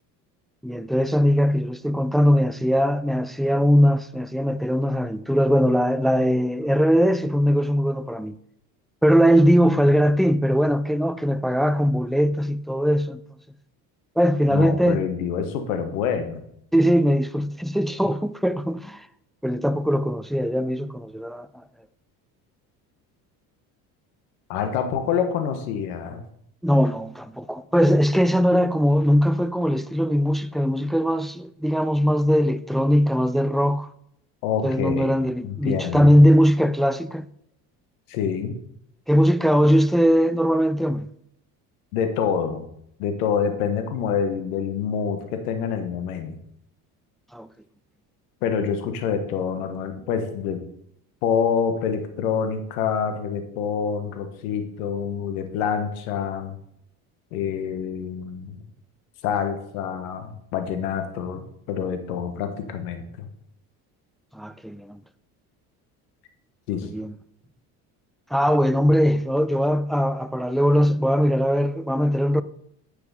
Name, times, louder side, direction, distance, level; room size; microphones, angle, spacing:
voice 1, 0.6-8.3 9.0-13.2 14.2-15.0 16.7-19.1 19.4-21.5 26.6-33.9 34.6-37.3 39.1-41.1 47.3-47.5 64.3-65.0 66.8-67.1 68.3-72.4, equal, ahead, 0.4 m, -20 dB
voice 2, 14.5-16.4 24.5-26.2 34.4-35.1 35.4-36.1 38.1-38.6 41.9-42.7 43.0-45.2 45.4-46.3 48.4-50.6 51.2-56.5 57.3-58.6 59.2-63.3 66.7-66.9, left 7 dB, 80° left, 1.6 m, -26 dB
9.8 x 6.5 x 4.2 m
hypercardioid pair, 75°, 44 cm